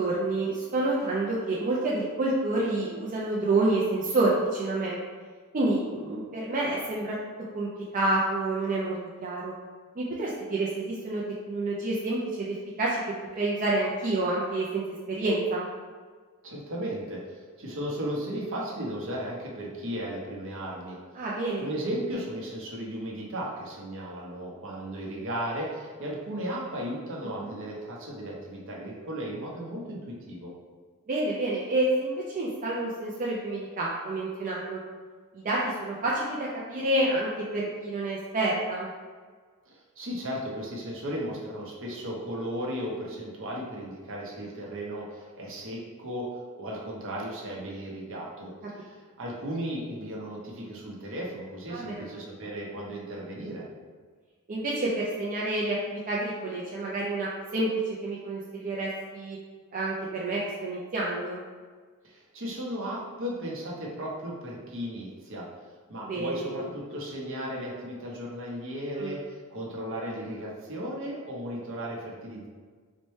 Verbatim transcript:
giorni sto notando che molti agricoltori usano droni e sensori vicino a me, quindi mm, per me sembra tutto complicato, non è molto chiaro. Mi potresti dire se esistono tecnologie semplici ed efficaci che potrei usare anch'io, anche senza esperienza? Certamente, ci sono soluzioni facili da usare anche per chi è alle prime armi. Ah, Un bene. esempio sono i sensori di umidità che segnalano quando irrigare e alcune app aiutano a Mhm. tenere traccia delle attività agricole in modo molto intuitivo. Bene, bene. E se invece installo un sensore di umidità, come menzionato, i dati sono facili da capire anche per chi non è esperta? Sì, certo, questi sensori mostrano spesso colori o percentuali per indicare se il terreno è secco o al contrario se è ben irrigato. Capito. Alcuni inviano notifiche sul telefono, così è Ah, semplice perfetto. sapere quando intervenire. E invece per segnare le attività agricole c'è magari un'app semplice che mi consiglieresti anche per me che sto iniziando? Ci sono app pensate proprio per chi inizia, ma vuoi Bene, bene. soprattutto segnare le attività Mh. giornaliere, controllare l'irrigazione o monitorare fertilizzazione?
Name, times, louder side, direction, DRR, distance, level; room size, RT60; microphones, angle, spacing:
voice 1, 0.0-5.0 5.5-7.2 7.5-9.0 9.2-9.5 10.0-11.2 11.5-13.0 13.3-15.7 21.1-21.7 27.4-27.6 31.1-34.8 35.3-38.9 51.7-52.2 54.5-57.7 58.0-59.4 59.7-61.4 66.0-66.7 69.0-69.2, right 2 dB, 35° right, -5 dB, 0.4 m, -28 dB
voice 2, 16.4-21.0 21.6-30.5 39.7-48.5 48.8-53.7 62.0-65.5 65.9-72.5, equal, 60° right, -3 dB, 0.7 m, -35 dB
4.1 x 2.2 x 3.1 m, 1.5 s
head